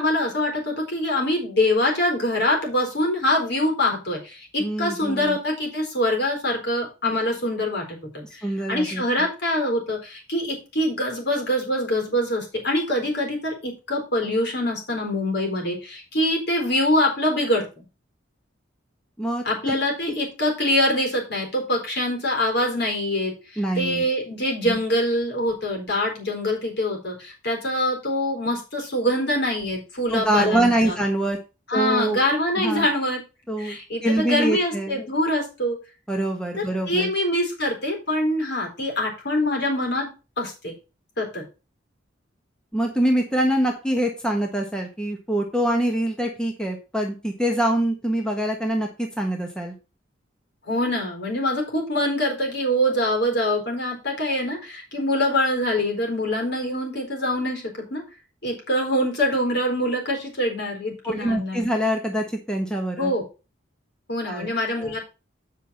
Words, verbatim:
आम्हाला असं वाटत होतं, की आम्ही देवाच्या घरात बसून हा व्ह्यू पाहतोय. इतका हं, सुंदर हं. होता, की ते स्वर्गासारखं आम्हाला सुंदर वाटत होतं. सुंदर आणि वाटत होतं. शहरात काय होतं, की इतकी गजबज, गजबज, गजबज असते आणि कधी-कधी तर इतकं पोल्युशन असतं ना मुंबईमध्ये, की ते व्ह्यू आपलं बिघडतं. मग तू आपल्याला ते इतकं क्लिअर दिसत नाही. तो पक्ष्यांचा आवाज नाही येत. नाहीये. ते जे हं. जंगल होतं, दाट जंगल तिथे होतं, त्याचा तो मस्त सुगंध नाही येत तो गारवा नाही फुला-पालांचा. जाणवत. तो हां, गारवा नाही हां, जाणवत. तो इथे तर किलबिल गरमी येते. असते, धूर असतो. बरोबर, तर ते बरोबर. मी मिस करते. पण हां, ती आठवण माझ्या मनात असते सतत. मग तुम्ही मित्रांना नक्की हेच सांगत असाल, की फोटो आणि रील तर ठीक आहे, पण तिथे जाऊन तुम्ही बघायला त्यांना नक्कीच सांगत असाल. हो ना, म्हणजे माझं खूप मन करतं, की हो जावं, जावं. पण आता काय आहे ना, की मुलं-बाळं झाली, तर मुलांना घेऊन तिथे जाऊ नाही शकत ना. इतकं उंच डोंगरावर मुलं कशी चढणार इतकी थोडी मोठी लहान-लहान. झाल्यावर कदाचित हो, त्यांच्याबरोबर. हो ना. म्हणजे माझ्या अच्छा. मुला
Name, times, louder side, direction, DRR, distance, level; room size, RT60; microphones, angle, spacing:
voice 1, 0.0-7.8 8.1-8.4 8.7-17.8 19.4-23.3 23.7-31.0 31.7-33.2 33.6-35.8 36.6-40.1 40.4-40.7 41.2-41.4 50.7-57.6 57.9-58.0 58.4-61.7 63.0-63.2 64.1-65.0, left 1 dB, 60° left, 1 dB, 4.1 m, -24 dB
voice 2, 4.6-5.4 8.4-9.3 19.2-19.7 20.0-20.2 23.6-24.0 24.6-24.8 30.1-31.4 31.7-32.3 32.6-32.9 33.5-35.0 36.1-37.1 42.7-49.7 61.0-63.1 64.3-64.5 64.8-64.9, right 1 dB, 5° left, 1 dB, 1.4 m, -24 dB
8.5 x 5.6 x 5.6 m, 0.30 s
head